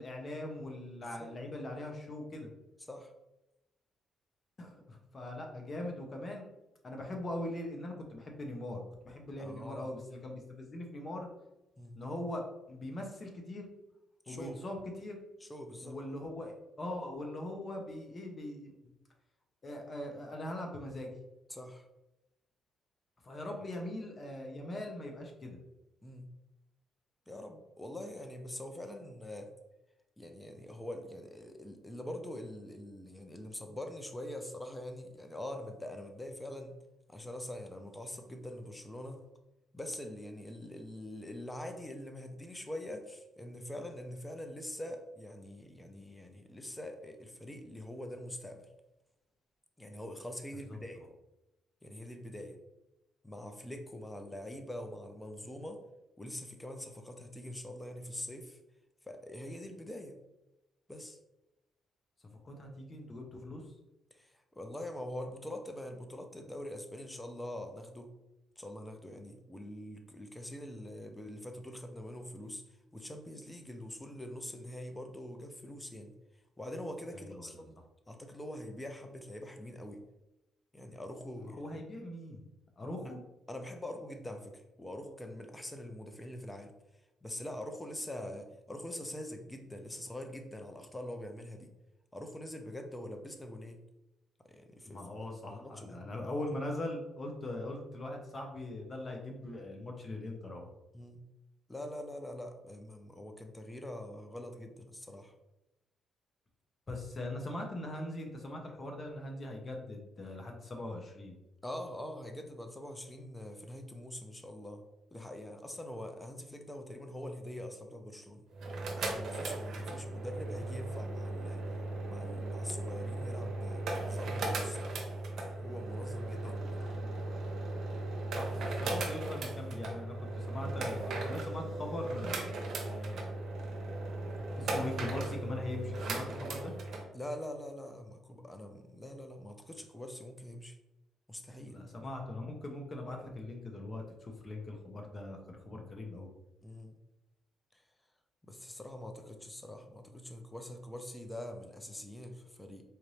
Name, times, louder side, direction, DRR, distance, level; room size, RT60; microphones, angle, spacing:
voice 1, 0.0-2.5 4.6-6.4 6.8-8.8 9.0-11.3 12.0-13.7 14.3-15.2 15.8-18.7 19.6-21.1 23.2-25.6 50.5-50.8 62.4-63.6 77.1-77.5 81.4-82.4 82.8-83.2 94.9-100.7 106.9-111.3 126.4-126.5 128.3-133.2 134.6-136.7 141.7-146.3, left 1 dB, 35° left, 2 dB, 0.9 m, -41 dB
voice 2, 9.4-9.9 11.8-12.0 14.3-14.6 15.4-16.0 21.5-21.9 26.0-26.3 27.3-29.5 30.2-36.7 37.1-39.2 39.7-48.7 49.8-51.1 51.8-52.6 53.2-55.8 56.2-58.6 59.0-60.2 60.9-61.2 64.1-68.1 68.6-72.6 72.9-76.1 76.6-77.8 78.1-80.0 80.7-81.6 83.0-83.2 83.5-86.7 87.2-91.7 92.1-93.8 94.4-95.0 95.5-96.0 100.9-101.2 101.7-105.3 111.6-114.8 115.1-118.4 119.0-121.6 122.0-125.0 125.6-126.7 137.1-140.8 141.3-141.8 146.6-147.0 148.4-152.8, left 1 dB, 10° left, 5 dB, 0.6 m, -44 dB
sound 1, 118.5-137.0, right 2 dB, 65° right, 0.8 m, -37 dB
4.3 x 2.6 x 3.3 m, 0.95 s
cardioid pair, 90°, 0 cm